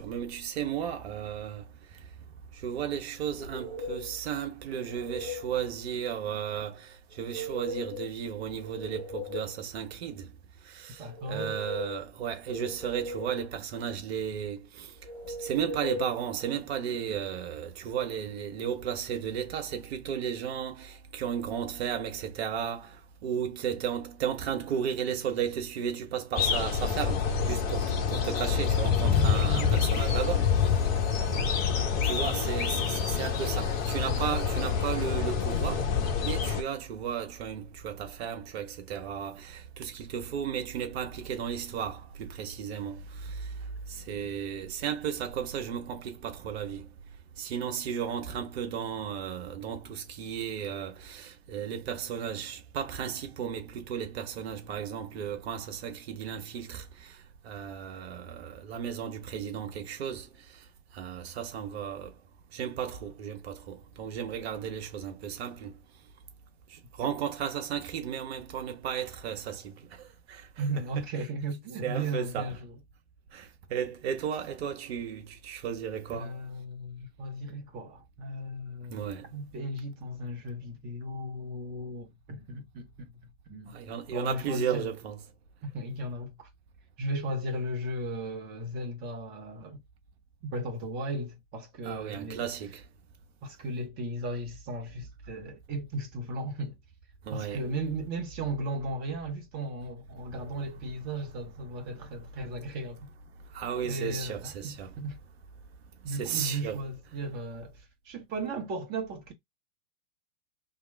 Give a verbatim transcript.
Mais tu sais, moi, euh, je vois les choses un peu simples. Je vais choisir, euh, je vais choisir de vivre au niveau de l'époque de Assassin's Creed. Euh, ouais, et je serai, tu vois, les personnages, les, c'est même pas les barons, c'est même pas les, euh, tu vois, les, les, les hauts placés de l'État, c'est plutôt les gens qui ont une grande ferme, et cetera. Où tu es en, t'es en train de courir et les soldats ils te suivent, tu passes par sa, sa ferme juste pour, pour te cacher, tu rencontres un, un personnage là-bas. Tu vois, c'est un peu ça. Tu n'as pas, tu n'as pas le, le pouvoir, mais tu as, tu vois, tu as, une, tu as ta ferme, tu as et cetera. Tout ce qu'il te faut, mais tu n'es pas impliqué dans l'histoire, plus précisément. C'est un peu ça, comme ça je me complique pas trop la vie. Sinon, si je rentre un peu dans, euh, dans tout ce qui est euh, les personnages, pas principaux, mais plutôt les personnages, par exemple, quand Assassin's Creed il infiltre euh, la maison du président, quelque chose, euh, ça, ça me va. J'aime pas trop, j'aime pas trop. Donc j'aimerais garder les choses un peu simples. Rencontrer Assassin's Creed, mais en même temps ne pas être sensible. Ok, c'est un peu ça. Et, et toi, et toi tu, tu, tu choisirais quoi? Euh, je choisirais quoi? Euh, Ouais. Un P N J dans un jeu vidéo. Ah, Il y en, il y en Bon, a je vais plusieurs, choisir. je pense. Il y en a beaucoup. Je vais choisir le jeu euh, Zelda euh, Breath of the Wild parce Ah oui, que un les, classique. parce que les paysages ils sont juste euh, époustouflants. Parce que Ouais. même, même si on glandant rien, juste en, en regardant les paysages, ça, ça doit être très, très agréable. Ah oui, c'est Et euh, sûr, c'est sûr. du C'est coup, je vais sûr. choisir, euh, je sais pas, n'importe, n'importe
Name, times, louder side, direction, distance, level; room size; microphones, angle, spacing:
voice 1, 0.0-1.7 2.5-10.3 10.7-14.9 15.3-23.0 23.2-30.5 32.0-35.9 36.2-43.5 43.9-46.8 47.4-57.1 57.4-60.3 60.9-62.1 62.5-65.7 66.7-69.7 70.3-70.6 71.8-72.5 73.3-76.4 78.9-79.3 83.7-85.2 91.8-92.8 97.3-97.6 103.5-104.9 106.1-106.8, right 8 dB, 50° right, 1.0 m, -34 dB
sound 1, 3.3-4.2 4.7-5.5 7.1-8.1 8.5-9.6 11.0-12.0 12.5-13.5 15.0-16.1, left 2 dB, 5° left, 1.7 m, -38 dB
voice 2, 11.0-11.6 31.3-31.5 70.6-72.8 76.1-83.1 83.5-83.7 84.1-84.9 85.6-86.5 87.0-89.8 90.4-92.4 93.4-96.8 97.3-103.1 103.8-105.2 106.0-109.3, right 1 dB, 25° right, 0.9 m, -36 dB
sound 2, 26.4-36.6, left 6 dB, 25° left, 0.6 m, -27 dB
3.0 x 2.3 x 3.1 m
figure-of-eight pair, 110°, 39 cm